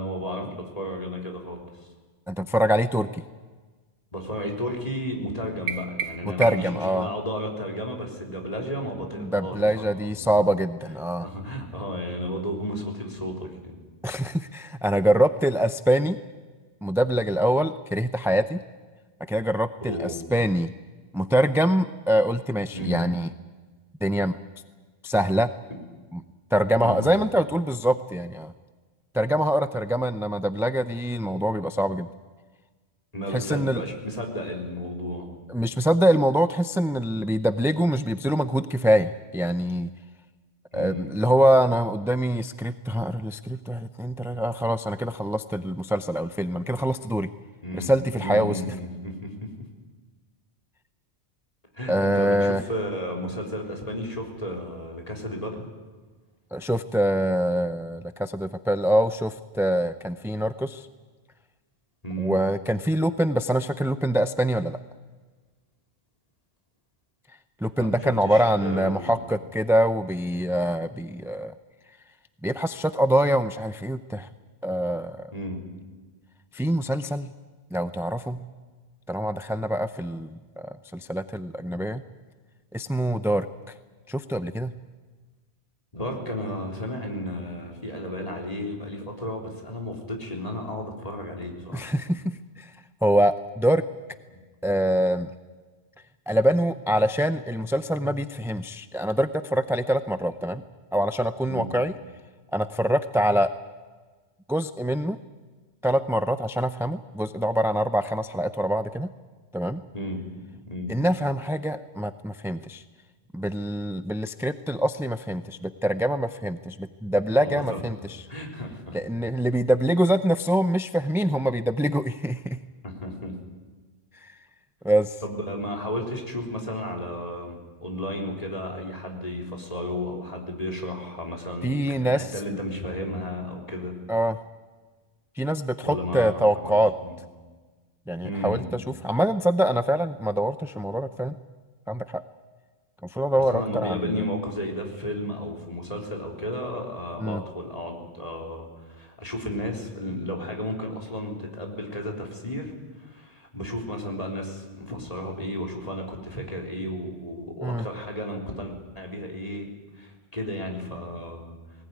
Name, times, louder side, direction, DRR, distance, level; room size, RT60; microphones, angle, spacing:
voice 1, 0.0-1.6 4.1-10.5 11.2-13.8 19.8-20.2 22.7-23.0 26.8-27.2 33.1-35.4 40.7-41.1 47.6-49.5 51.7-55.7 62.0-62.4 67.8-69.1 75.3-75.6 85.9-91.9 94.3-94.4 101.4-101.8 109.9-110.2 110.7-111.0 117.4-117.8 118.3-119.0 122.8-123.3 125.2-131.8 132.0-133.9 135.8-136.8 137.0-137.2 138.2-138.6 143.4-152.7 153.0-159.7 160.0-161.6, left 1 dB, 35° left, 1 dB, 3.7 m, -33 dB
voice 2, 2.3-3.2 6.4-7.1 9.2-11.3 14.0-16.2 16.8-18.6 19.3-20.7 21.1-23.3 24.0-24.4 25.0-25.5 26.1-26.2 26.5-28.5 29.1-32.1 33.3-33.8 35.5-39.9 40.7-47.3 47.8-48.6 51.9-52.6 56.5-60.9 62.2-64.8 67.6-71.5 72.4-74.3 74.6-75.3 76.5-77.3 77.7-78.4 79.1-82.0 82.7-83.5 84.1-84.7 91.7-92.7 93.0-93.8 94.6-95.3 96.3-100.6 100.9-101.9 102.5-103.5 104.5-105.2 105.8-109.1 109.5-109.8 110.9-112.8 113.3-118.2 118.9-122.6 124.2-124.3 124.8-125.2 131.6-132.3 134.1-134.4 135.4-136.9 138.1-141.4 141.9-142.2 143.0-144.2 147.2-147.4 157.6-157.9, right 1 dB, 5° right, 11 dB, 0.4 m, -24 dB
sound 1, 5.7-6.9, right 6 dB, 80° right, 1.3 m, -32 dB
19.5 x 19.5 x 9.6 m, 1.4 s
omnidirectional pair, 1.1 m